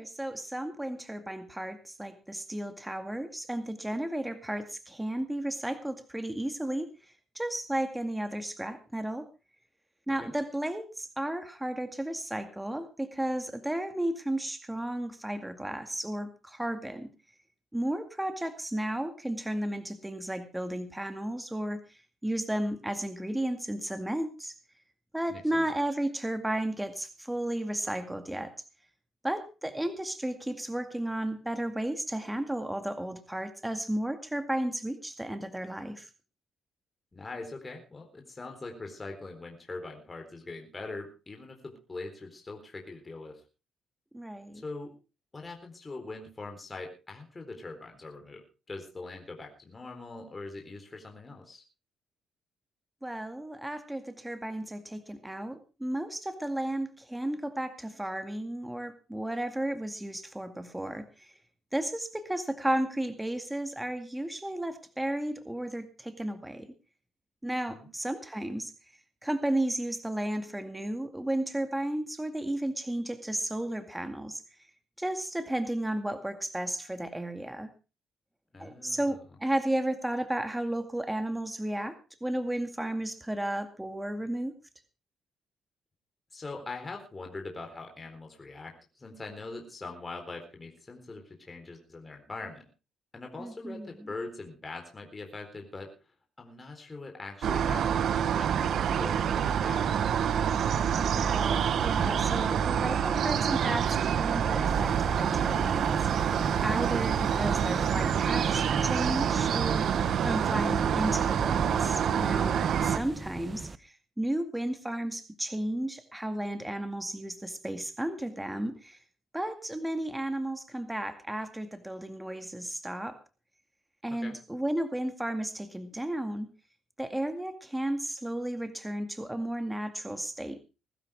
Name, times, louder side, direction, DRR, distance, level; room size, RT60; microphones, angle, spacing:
voice 1, 0.0-6.9 7.4-9.3 10.1-17.1 17.7-24.6 25.1-28.5 29.2-36.1 44.1-44.6 53.0-61.3 61.7-66.7 67.4-68.7 69.2-74.4 75.0-77.7 78.6-84.5 93.4-94.1 101.0-106.1 106.6-109.9 110.2-119.0 119.3-123.2 124.0-126.5 127.0-130.6, right 1 dB, 10° right, 8 dB, 2.1 m, -33 dB
voice 2, 25.3-25.7 37.1-43.4 44.5-44.9 45.3-51.6 67.7-67.9 78.5-79.2 86.3-92.6 93.1-95.9 96.4-99.9 113.3-113.4 124.2-124.3, left 3 dB, 25° left, 2 dB, 4.1 m, -42 dB
sound 1, 97.4-113.0, right 8 dB, 65° right, 1.3 m, -27 dB
sound 2, 104.7-113.8, right 3 dB, 30° right, 1.0 m, -40 dB
21.0 x 12.5 x 3.6 m, 0.32 s
cardioid pair, 90°, 0 cm